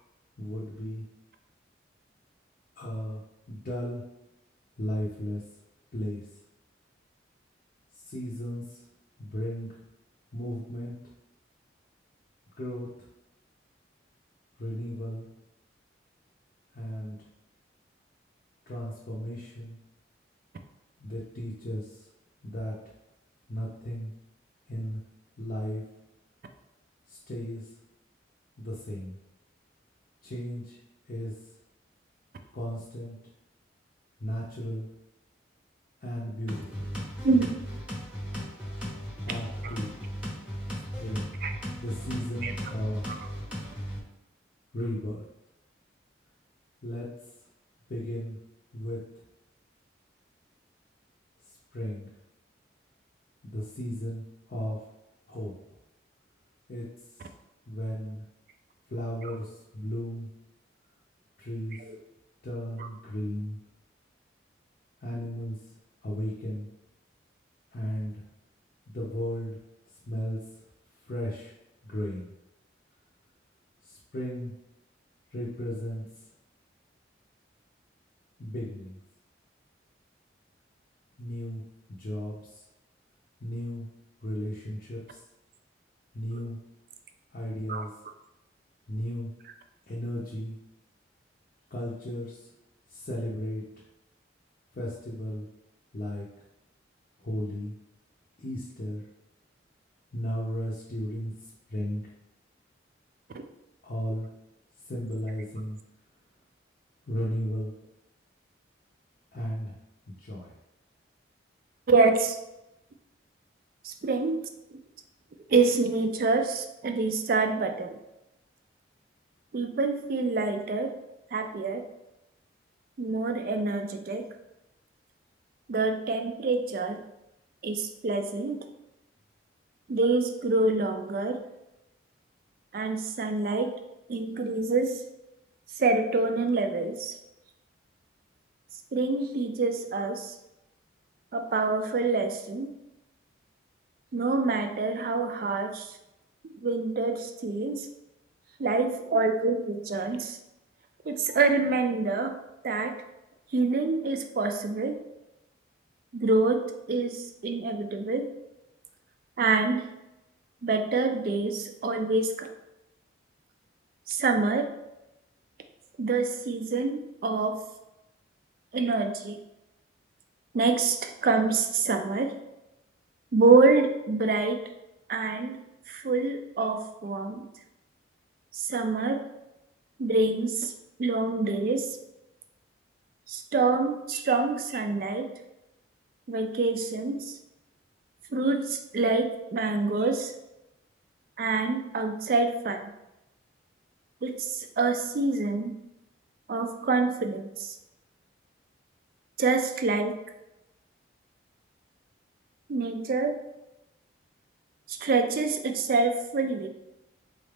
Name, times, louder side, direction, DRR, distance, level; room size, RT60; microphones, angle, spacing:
voice 1, 0.4-1.1 2.8-4.0 4.8-5.4 5.9-6.4 7.9-8.9 9.2-9.8 10.3-10.9 12.6-13.1 14.6-15.3 16.7-17.2 18.7-19.8 21.0-22.1 22.4-22.8 23.5-24.1 24.7-25.0 25.4-25.8 27.1-27.8 28.6-29.1 30.2-30.8 31.1-31.5 32.5-33.2 34.2-34.9 36.0-36.9 39.3-40.0 40.7-41.3 41.7-43.2 44.7-45.2 46.8-47.1 47.9-48.4 48.7-49.0 51.4-52.1 53.4-54.8 55.3-55.5 56.7-56.9 57.1-57.3 57.7-58.2 58.9-60.3 61.4-61.9 62.4-63.6 65.0-65.8 66.0-66.7 67.7-68.2 68.9-69.6 70.0-70.6 71.0-71.6 71.8-72.3 73.8-74.5 75.3-76.2 78.4-79.0 81.2-81.6 81.9-82.6 83.4-83.9 84.2-85.2 86.1-86.6 87.3-87.9 88.9-89.3 89.9-90.6 91.7-92.5 92.9-93.6 94.7-95.5 95.9-96.3 97.2-97.7 98.4-99.1 100.1-102.0 103.8-104.3 104.8-105.8 107.0-107.7 109.3-109.7 110.1-110.5, equal, 45° left, -6 dB, 0.6 m, -35 dB
sound 1, 36.5-44.0, equal, 5° right, 0.8 m, -36 dB
voice 2, 111.9-112.4 113.8-114.4 115.5-118.0 119.5-120.9 121.3-121.8 123.0-124.3 125.7-127.0 127.6-128.6 129.9-131.4 132.7-133.7 134.1-135.0 135.8-137.1 138.9-140.3 141.3-142.7 144.1-145.9 146.6-147.9 148.6-150.4 151.1-152.3 152.6-152.9 153.5-155.0 156.1-158.3 159.4-159.9 160.6-162.5 164.1-164.7 166.0-167.6 168.7-169.4 170.5-172.3 173.3-174.6 175.1-175.6 175.9-177.4 178.5-179.2 180.0-180.7 181.0-181.9 183.3-185.3 186.3-187.3 188.3-190.3 191.4-192.8 194.2-195.7 196.5-197.8 199.4-200.2 202.7-203.4 204.9-206.7, right 3 dB, 50° right, 7 dB, 0.3 m, -26 dB
4.0 x 2.4 x 3.3 m, 0.92 s
head